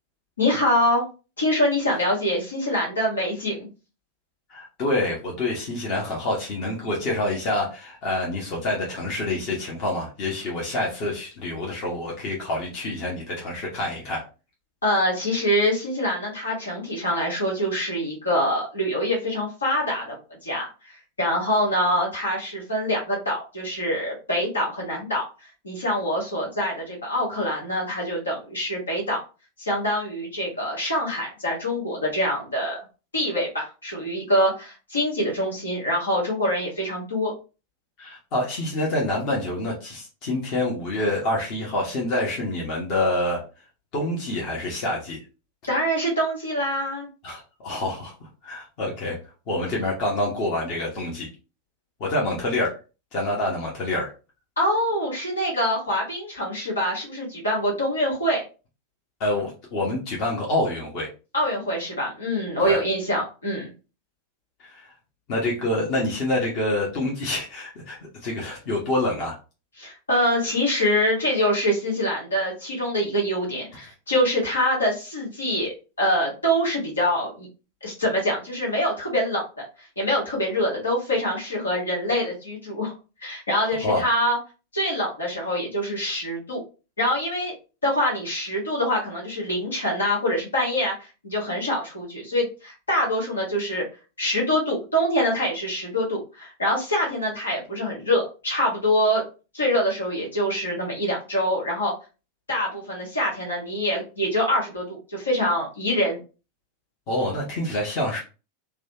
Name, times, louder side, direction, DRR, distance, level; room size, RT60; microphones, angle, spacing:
voice 1, 0.4-1.0 1.4-3.7 14.8-20.2 20.4-25.2 25.6-29.2 29.6-32.8 33.1-37.3 45.7-47.1 54.6-58.4 61.3-63.7 69.8-77.5 77.8-79.6 80.0-82.9 83.2-84.4 84.7-86.6 87.0-87.5 87.8-90.9 91.2-93.8 94.2-99.2 99.5-101.9 102.5-106.2, equal, 75° left, -3 dB, 1.4 m, -25 dB
voice 2, 4.5-14.2 38.0-43.4 43.9-45.2 47.2-49.2 49.5-51.3 52.0-52.8 53.1-54.1 59.2-61.1 62.6-62.8 64.6-64.9 65.3-69.4 83.8-84.0 107.1-108.2, left 1 dB, 40° left, -3 dB, 1.0 m, -27 dB
3.2 x 2.3 x 2.8 m, 0.33 s
figure-of-eight pair, 90°, 0 cm